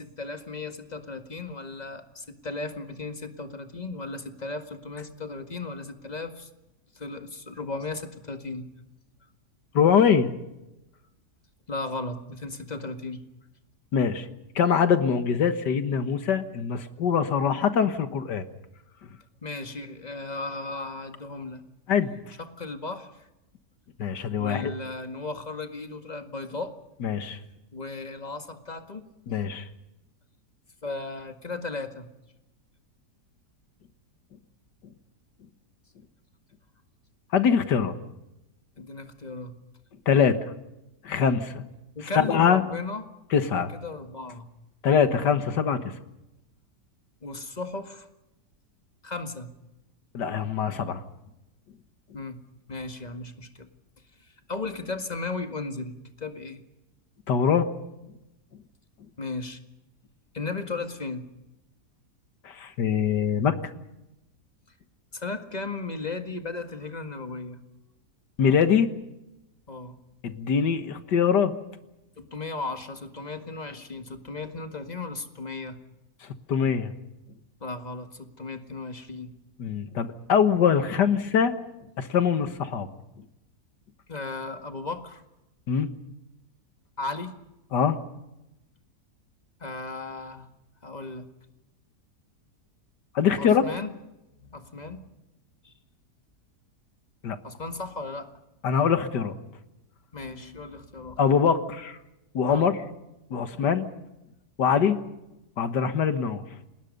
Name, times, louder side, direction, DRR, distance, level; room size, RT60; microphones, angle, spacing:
voice 1, 0.0-6.5 7.0-8.7 11.7-13.2 19.4-21.6 22.4-23.3 24.4-26.7 27.7-29.0 30.8-32.1 38.8-39.6 42.0-43.1 43.5-44.5 47.2-48.1 49.0-49.5 52.1-52.4 52.7-53.7 54.2-56.6 59.2-59.6 60.3-61.3 65.1-67.6 69.7-70.0 72.2-75.8 77.6-79.3 84.1-85.2 87.0-87.3 89.6-90.5 90.8-91.3 93.4-93.9 94.3-95.0 95.6-95.7 97.4-98.3 100.1-101.2 102.5-102.7, left 3 dB, 25° left, 7 dB, 1.9 m, -36 dB
voice 2, 9.7-10.3 13.9-14.3 14.6-18.4 21.9-22.2 24.0-24.7 27.0-27.4 29.3-29.7 37.3-38.0 40.1-40.4 41.0-41.6 42.2-42.6 43.3-43.7 44.8-45.9 50.1-51.0 57.3-57.7 62.4-63.6 68.4-68.9 70.2-71.5 76.5-76.9 79.6-81.5 82.0-82.9 85.7-85.9 87.7-88.0 93.2-93.7 97.2-97.4 98.6-99.4 101.2-102.0 102.3-102.7 103.3-103.9 104.6-105.0 105.6-106.4, left 7 dB, 85° left, 10 dB, 2.1 m, -23 dB
29.5 x 20.5 x 5.4 m, 0.93 s
omnidirectional pair, 1.8 m